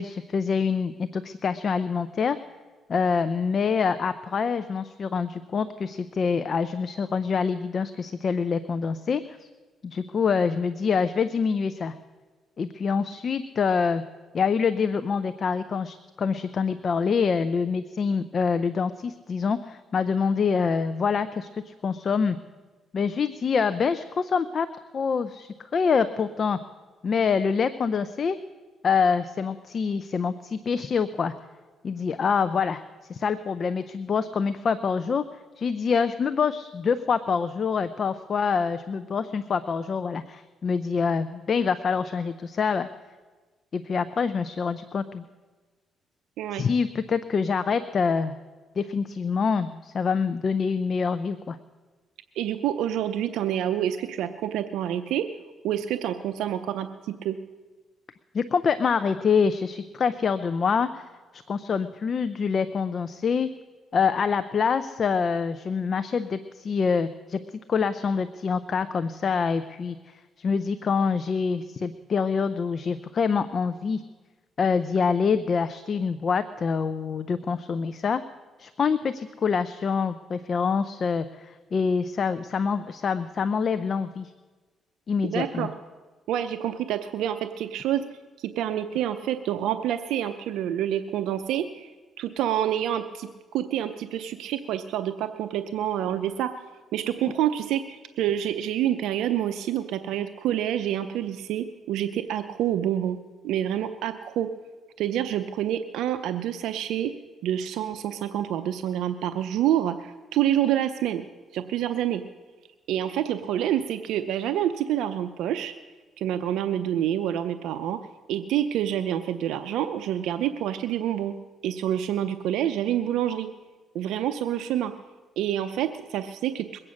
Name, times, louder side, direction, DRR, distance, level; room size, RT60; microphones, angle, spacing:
voice 1, 0.0-2.4 2.9-9.5 9.8-11.9 12.6-14.0 14.3-22.4 22.9-24.7 24.9-26.6 27.0-28.4 28.8-31.3 31.8-32.8 33.1-35.2 35.6-42.9 43.7-45.2 46.5-48.4 48.8-51.6 58.3-61.0 61.5-63.5 63.9-67.4 67.7-70.0 70.4-74.0 74.6-78.2 78.6-84.3 85.1-85.7, left 5 dB, 45° left, 11 dB, 0.6 m, -26 dB
voice 2, 52.3-55.2 55.6-57.4 85.2-85.7 86.3-88.0 88.4-91.9 92.2-93.3 93.5-96.5 96.9-103.2 103.4-104.5 105.0-107.1 107.4-111.2 111.5-112.2 112.9-115.7 116.2-118.0 118.3-121.3 121.6-123.5 123.9-124.9 125.4-126.8, right 11 dB, 85° right, 10 dB, 0.6 m, -27 dB
22.0 x 8.7 x 6.4 m, 1.3 s
cardioid pair, 90°, 0 cm